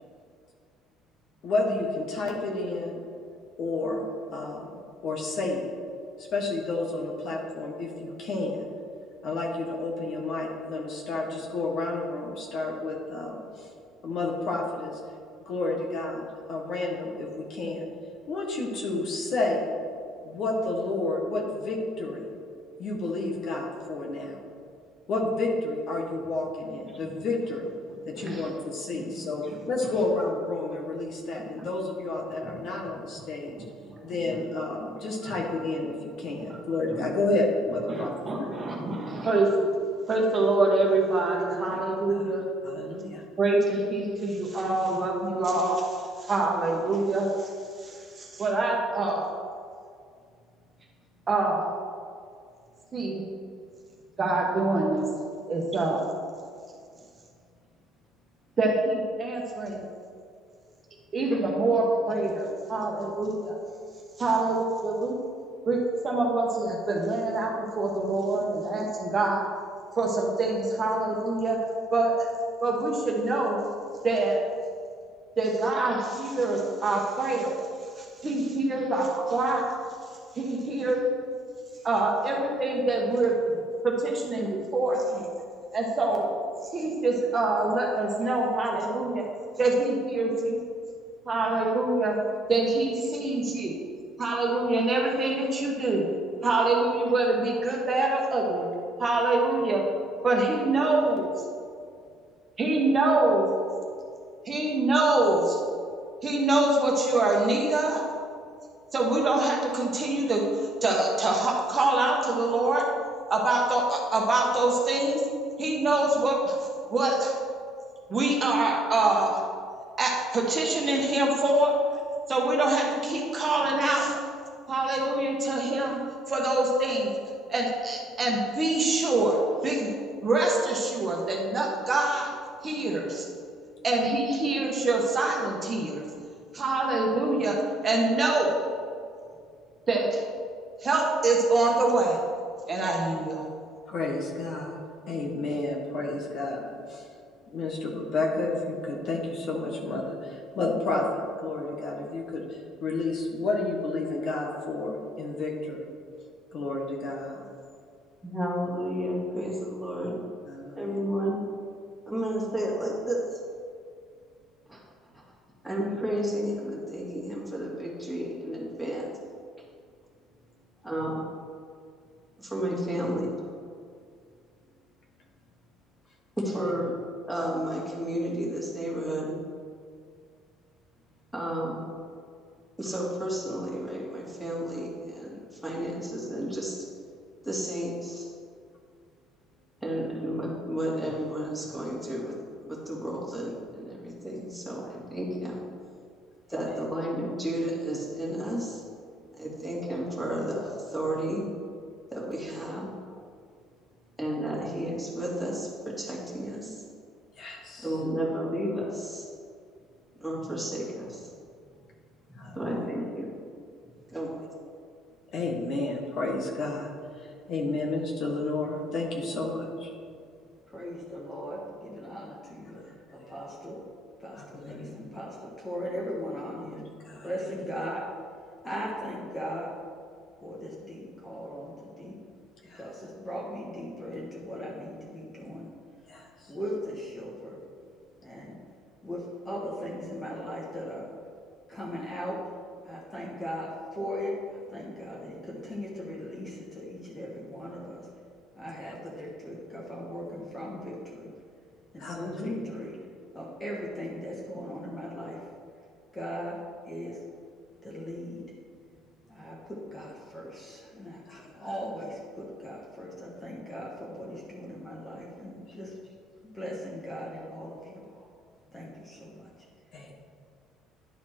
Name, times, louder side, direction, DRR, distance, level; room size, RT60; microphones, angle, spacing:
voice 1, 1.4-3.0 3.6-4.0 4.3-5.7 6.3-8.6 9.2-13.7 14.0-15.0 15.5-17.8 18.3-19.7 20.2-22.3 22.8-24.4 25.1-27.7 28.1-33.6 34.0-38.5 41.7-42.4 42.6-43.2 143.9-144.8 145.1-147.1 147.5-155.9 156.5-157.4 160.5-160.9 207.4-207.9 212.4-212.8 215.3-216.9 217.5-219.9 222.8-222.9 224.3-224.9 226.6-227.3 232.7-232.8 236.1-236.3 248.8-248.9 252.0-252.7 261.3-261.5 269.9-270.1, left 2 dB, 55° left, 0 dB, 1.3 m, -31 dB
voice 2, 28.2-28.5 31.5-31.6 34.2-34.3 35.2-35.4 37.9-39.7 40.1-42.4 43.4-47.5 47.8-49.3 51.3-51.7 52.9-53.2 54.2-55.0 55.5-56.0 58.6-59.8 61.1-63.6 64.2-65.2 65.6-65.8 66.0-69.5 70.0-71.6 71.9-72.3 72.6-73.6 74.0-74.4 75.4-77.6 78.0-79.8 80.4-81.0 81.8-83.4 83.8-85.3 85.7-86.3 86.7-89.3 89.6-90.6 91.3-92.2 92.5-93.8 94.2-96.0 96.4-98.7 99.0-99.8 100.2-101.3 102.6-103.5 104.4-105.6 106.2-108.0 108.9-110.5 110.8-112.8 113.3-115.2 115.6-116.5 116.9-117.4 118.1-119.4 120.0-121.7 122.3-124.1 124.7-126.0 126.3-127.1 127.5-129.9 130.2-132.3 132.6-133.3 133.8-136.0 136.5-137.6 137.8-138.5 139.9-140.2 140.8-142.2 142.7-143.5, right 2 dB, 30° right, -1 dB, 1.3 m, -25 dB
voice 3, 158.2-160.2 160.7-161.4 162.1-163.4 164.7-164.8 165.1-165.2 165.6-169.1 170.8-171.2 172.4-173.3 176.4-177.0 177.3-179.3 181.3-181.8 182.8-186.8 187.4-188.3 189.8-192.3 192.7-195.6 196.5-198.8 199.3-201.4 202.1-202.9 204.2-206.8 207.8-209.3 210.2-211.3 212.3-213.3 214.1-214.4, equal, ahead, -6 dB, 2.1 m, -32 dB
voice 4, 220.7-222.8 223.3-223.9 224.2-225.4 225.6-226.8 227.2-228.0 228.6-229.7 230.4-232.2 232.7-235.7 236.5-237.6 238.2-238.6 239.0-241.0 241.7-242.4 242.8-248.0 248.5-251.3 251.9-253.0 253.3-255.4 256.1-257.2 257.8-258.4 259.3-265.9 266.4-268.2 268.7-269.5, equal, 15° left, -4 dB, 1.2 m, -38 dB
10.5 x 4.3 x 4.4 m, 2.2 s
cardioid pair, 125°, 0 cm